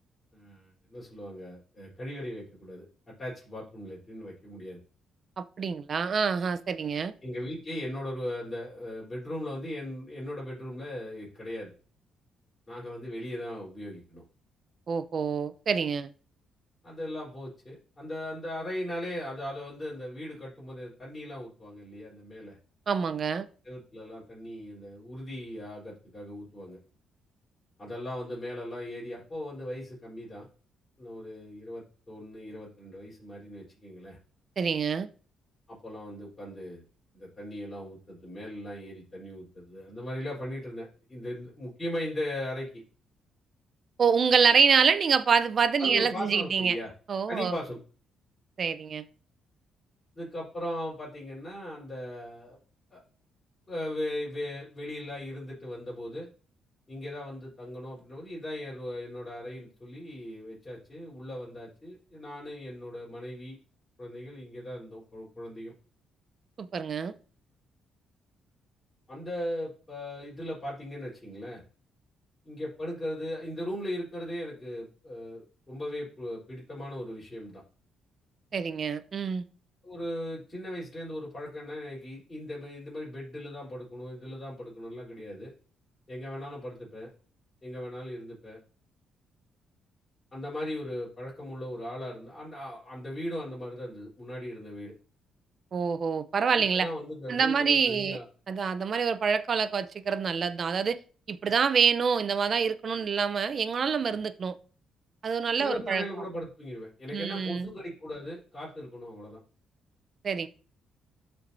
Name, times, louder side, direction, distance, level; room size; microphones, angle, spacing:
voice 1, 0.3-4.8 7.2-11.7 12.7-14.2 16.8-22.6 23.6-26.8 27.8-30.5 31.0-34.2 35.7-36.8 37.1-42.8 45.8-46.9 47.3-47.8 50.2-52.6 52.9-53.0 53.7-56.3 56.9-63.6 64.0-65.7 69.1-71.6 72.4-77.6 79.8-85.5 86.1-87.1 87.6-88.6 90.3-94.9 96.6-98.2 105.6-109.4, left 1 dB, 25° left, 3.9 m, -38 dB
voice 2, 5.4-7.1 14.9-16.1 22.9-23.5 34.6-35.1 44.0-46.8 47.1-47.5 48.6-49.0 66.6-67.1 78.5-79.4 95.7-96.9 97.3-98.2 98.5-101.0 101.3-104.5 105.2-106.0 107.1-107.7 110.2-110.5, right 6 dB, 50° right, 0.6 m, -26 dB
13.0 x 4.5 x 2.7 m
cardioid pair, 90°, 0 cm